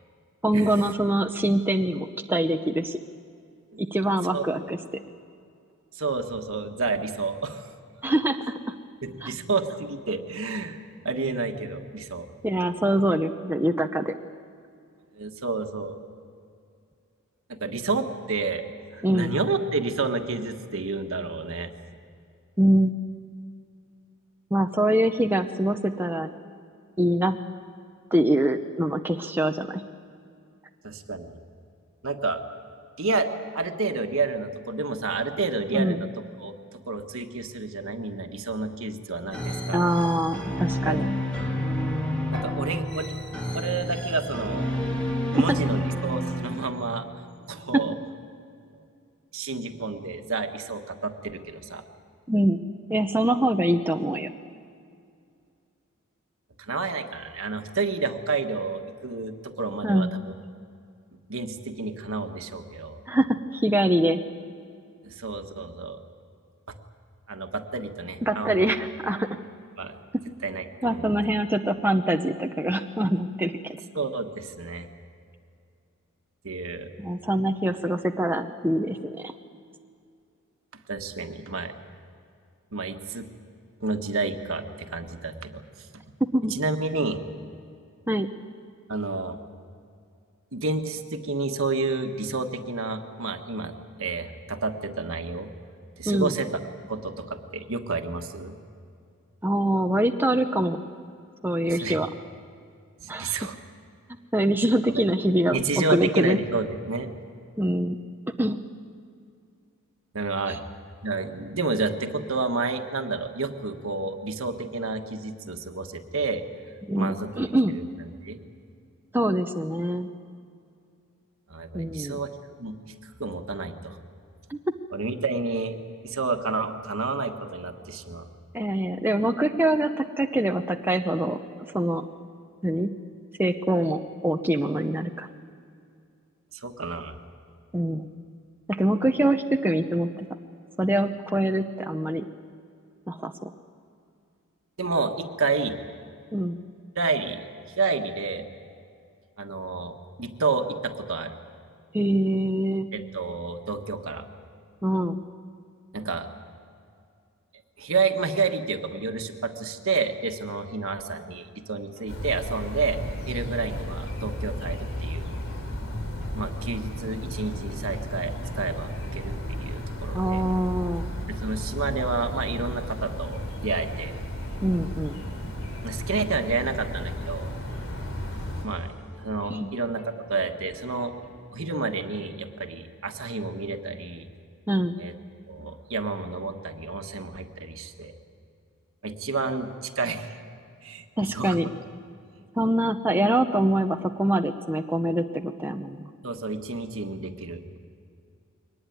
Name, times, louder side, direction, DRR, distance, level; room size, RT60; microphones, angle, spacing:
voice 1, 0.4-3.0 3.8-4.8 8.0-8.6 9.2-9.3 12.4-14.1 19.0-19.3 22.6-22.9 24.5-26.3 27.0-27.4 28.1-29.8 35.7-36.0 39.7-41.1 47.7-47.8 52.3-52.6 52.9-54.3 59.8-60.1 63.1-64.2 68.2-69.3 70.8-73.8 77.0-79.3 86.3-86.5 88.1-88.3 96.1-96.3 99.4-100.8 101.4-102.1 103.1-103.4 104.3-105.6 105.9-106.4 107.6-108.0 108.4-108.6 110.5-110.6 116.8-117.7 119.1-120.1 121.7-122.2 124.5-124.6 128.5-131.4 131.7-132.0 132.6-132.9 133.4-135.3 137.7-138.1 138.7-140.3 140.8-142.2 143.1-143.5 146.3-146.6 151.9-152.9 154.8-155.2 170.1-171.1 174.6-175.2 179.5-179.7 184.7-184.9 191.2-191.7 192.6-196.0, right 1 dB, 10° right, 6 dB, 0.7 m, -24 dB
voice 2, 5.9-7.7 9.0-12.3 15.1-16.0 17.5-18.7 18.9-21.7 30.8-31.4 32.0-32.4 33.0-36.1 36.4-36.5 36.9-39.8 40.9-41.0 42.3-43.1 43.5-44.7 45.3-47.2 47.5-48.0 48.7-48.8 49.3-51.8 56.6-60.2 61.3-63.0 65.0-66.0 66.7-66.8 67.3-68.7 69.8-70.0 70.4-71.1 73.9-74.9 76.4-76.9 80.9-81.7 82.7-83.3 83.8-85.6 86.4-87.2 88.9-89.4 90.5-93.7 94.0-95.5 96.0-96.6 96.9-98.6 101.7-102.0 103.0-103.5 104.9-105.0 105.5-107.1 110.1-110.6 111.0-116.4 117.0-117.5 117.7-118.4 121.5-122.3 122.6-124.0 124.9-125.8 126.0-128.3 136.5-137.1 144.8-145.8 146.9-147.4 147.8-148.4 149.4-151.4 152.9-154.2 155.9-156.3 157.8-163.0 163.3-165.4 166.3-170.4 171.3-174.2 175.8-177.5 178.6-178.9 179.2-180.0 180.3-181.1 181.5-184.3 185.0-185.1 185.5-188.1 189.0-190.3 190.8-191.6 196.2-197.6, right 4 dB, 70° right, 6 dB, 1.5 m, -30 dB
sound 1, 39.3-47.0, equal, 5° left, 2.3 m, -29 dB
sound 2, 161.7-181.4, equal, 35° left, 4.5 m, -48 dB
sound 3, 162.1-178.7, equal, 65° left, 4.0 m, -34 dB
23.0 x 19.0 x 9.3 m, 2.4 s
head